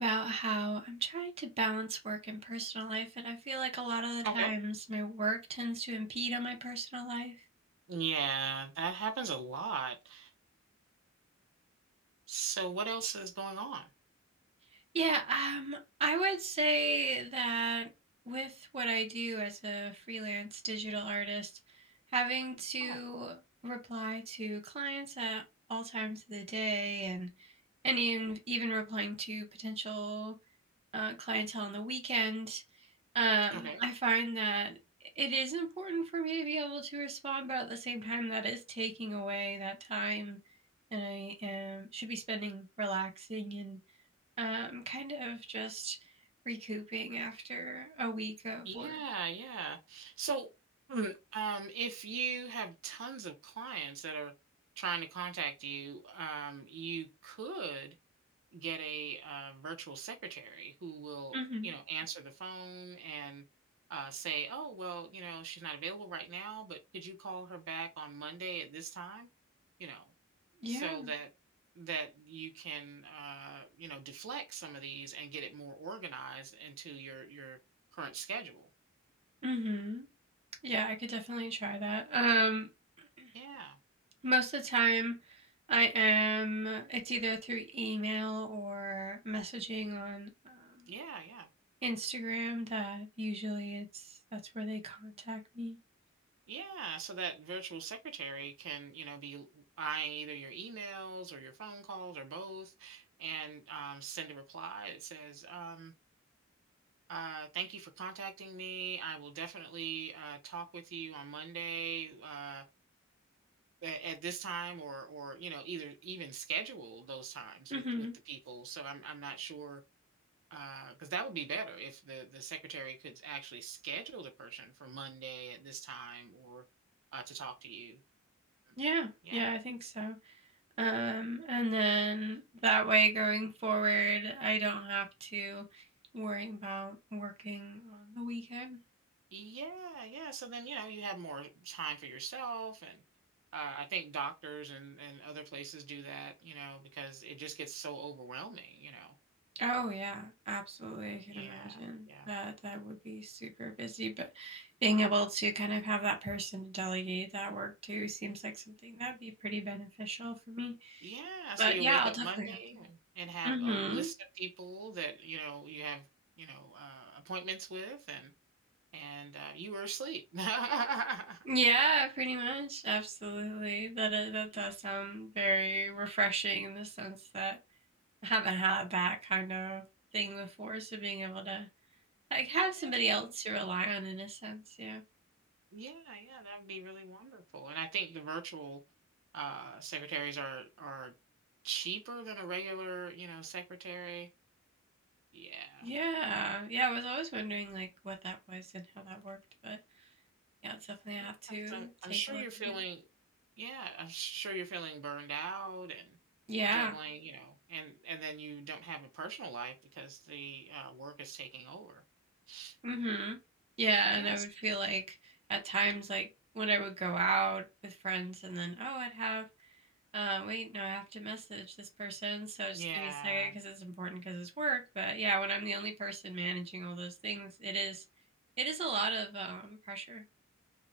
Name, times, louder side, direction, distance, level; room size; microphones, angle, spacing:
voice 1, 0.0-7.4 14.9-17.9 18.3-21.5 22.1-23.4 23.6-25.4 25.7-27.5 27.8-30.4 30.9-32.6 33.1-34.8 35.2-40.4 40.9-43.8 44.4-46.0 46.5-49.0 61.3-61.7 70.6-71.1 79.4-80.1 80.6-82.7 83.0-83.3 84.2-90.9 91.8-95.8 117.7-118.2 128.8-130.3 130.8-135.8 136.1-138.8 149.6-161.1 161.6-162.6 163.4-164.1 171.5-177.6 178.2-179.8 180.1-181.7 182.3-185.0 195.8-199.8 200.6-202.8 206.5-207.0 212.8-213.4 213.8-216.3 216.5-219.5 220.1-228.0 228.6-230.2, right 3 dB, 30° right, 0.5 m, -34 dB
voice 2, 7.9-10.3 12.3-13.9 22.8-23.0 33.5-33.8 48.6-50.5 50.9-54.3 54.8-58.0 58.5-63.4 63.9-69.3 69.8-70.1 70.7-71.3 71.8-77.6 77.9-78.7 83.3-83.8 90.9-91.5 96.5-105.9 107.1-112.7 113.8-119.8 120.5-126.6 127.1-128.0 128.7-128.8 129.2-129.4 139.3-143.0 143.5-149.1 151.3-152.3 161.0-166.1 166.4-168.3 168.9-171.5 182.8-183.2 185.7-188.8 189.3-191.1 191.6-194.3 195.3-195.9 201.2-201.3 201.7-203.0 203.6-206.2 206.7-212.0 212.5-212.8 214.2-214.4 222.7-223.5, right 6 dB, 85° right, 0.5 m, -41 dB
2.5 x 2.0 x 3.0 m
head